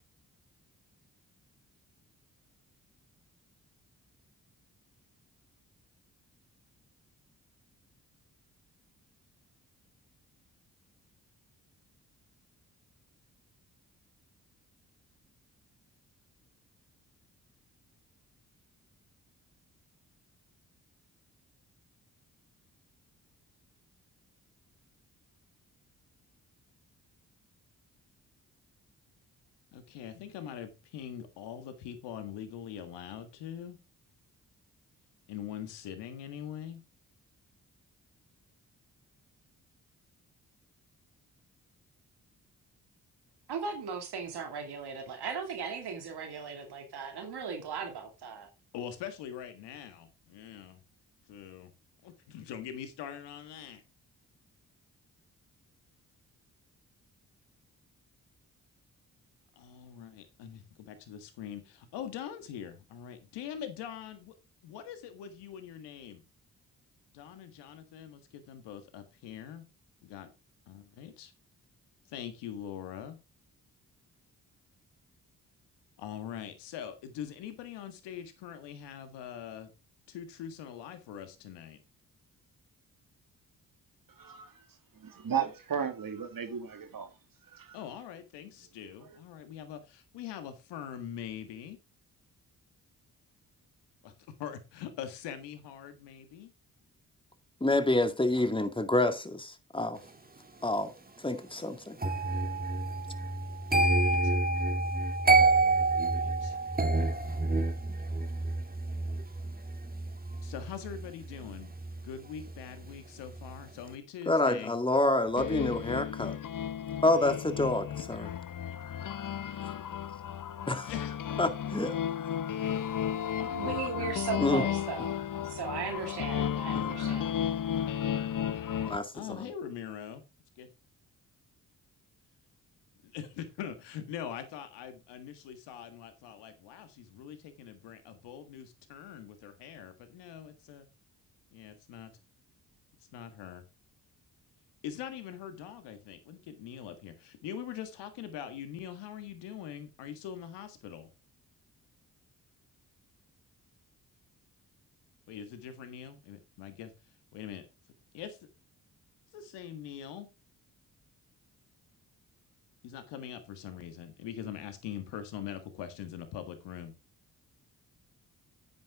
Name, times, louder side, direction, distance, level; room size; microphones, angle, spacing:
voice 1, 29.7-33.8 35.3-36.8 48.7-50.8 51.3-51.7 52.0-53.8 59.6-64.3 64.6-66.2 67.1-69.7 70.0-70.3 70.7-71.3 72.1-73.2 76.0-79.7 80.1-81.8 87.7-91.8 94.0-94.1 94.4-96.5 103.7-104.3 105.6-105.9 106.2-106.6 110.4-114.7 120.8-121.3 129.1-130.2 130.6-130.7 133.0-140.9 141.5-142.1 143.1-143.6 144.8-151.1 155.3-156.9 157.3-157.7 158.1-158.4 159.3-160.3 162.8-166.9, left 9 dB, 85° left, 1.7 m, -43 dB
voice 2, 43.5-48.5 123.5-125.1 125.4-127.3, right 6 dB, 70° right, 2.5 m, -37 dB
voice 3, 85.0-87.1 87.5-87.7, right 7 dB, 55° right, 2.2 m, -34 dB
voice 4, 97.6-100.0 100.6-100.9 101.2-102.0 114.3-116.4 117.0-118.4 120.7-120.9 121.4-122.0 124.4-124.6 126.7-127.0 128.9-129.5, left 2 dB, 10° left, 1.9 m, -28 dB
Piano Keys, 102.0-113.0 113.3-113.6, right 3 dB, 20° right, 2.1 m, -29 dB
sound 1, 115.4-129.0, left 9 dB, 50° left, 0.9 m, -34 dB
9.2 x 8.8 x 3.7 m
hypercardioid pair, 40°, 41 cm